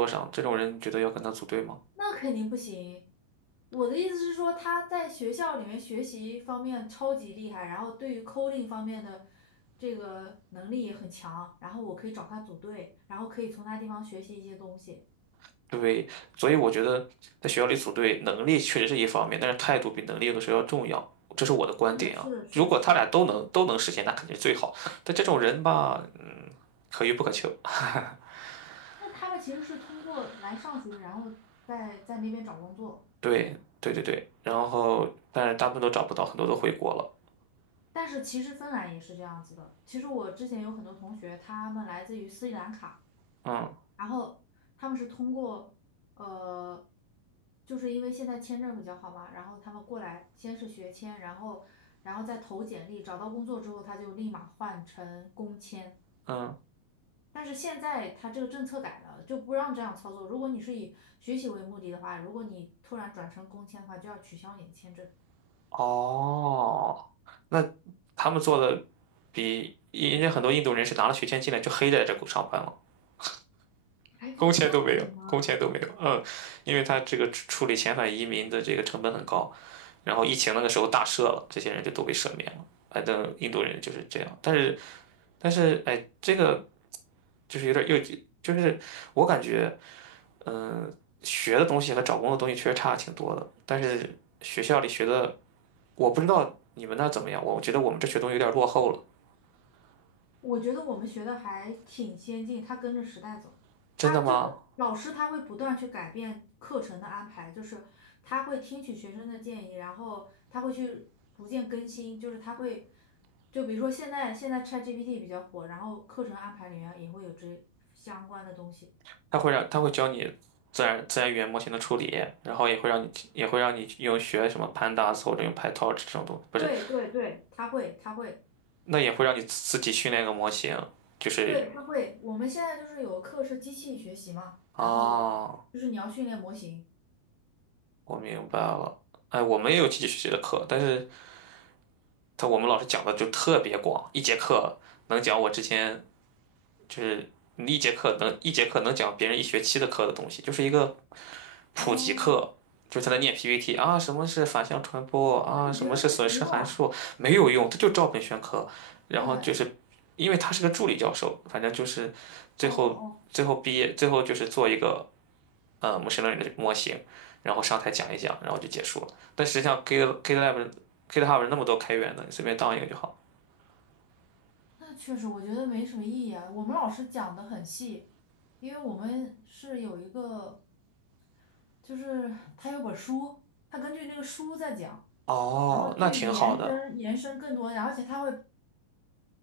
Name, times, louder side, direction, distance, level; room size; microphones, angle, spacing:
voice 1, 0.0-1.8 15.7-17.0 17.4-21.0 21.4-22.3 22.5-26.5 26.9-29.0 33.2-33.6 33.8-37.0 43.5-43.7 56.3-56.5 65.7-67.7 68.2-68.8 69.3-69.7 69.9-72.7 73.2-73.4 74.4-82.6 82.9-85.0 85.4-86.6 87.5-88.2 88.4-90.2 90.5-90.9 91.2-94.1 94.4-95.3 96.0-96.5 96.8-99.0 104.0-104.5 119.1-120.3 120.7-126.7 128.9-130.9 131.2-131.6 134.8-135.6 138.1-138.9 139.3-141.6 142.4-146.0 146.9-147.3 147.6-152.5 152.9-159.7 160.2-162.9 163.3-165.0 165.8-170.7 171.1-173.1 185.3-186.7, right 11 dB, 85° right, 2.7 m, -27 dB
voice 2, 2.0-3.1 3.7-9.5 9.8-15.0 21.9-22.8 29.0-31.4 31.7-33.0 37.9-43.0 44.0-44.4 44.8-45.7 46.2-46.8 47.7-55.9 57.3-65.1 74.2-75.5 100.4-103.5 104.0-104.4 104.8-111.1 111.4-112.9 113.5-117.6 117.9-118.9 126.6-128.4 131.5-135.2 135.7-136.9 151.8-152.4 155.6-156.8 159.1-159.5 162.6-163.1 174.8-178.1 178.6-180.6 181.8-183.4 183.7-185.0 185.7-188.4, left 6 dB, 85° left, 1.4 m, -36 dB
7.2 x 5.6 x 2.4 m
omnidirectional pair, 4.2 m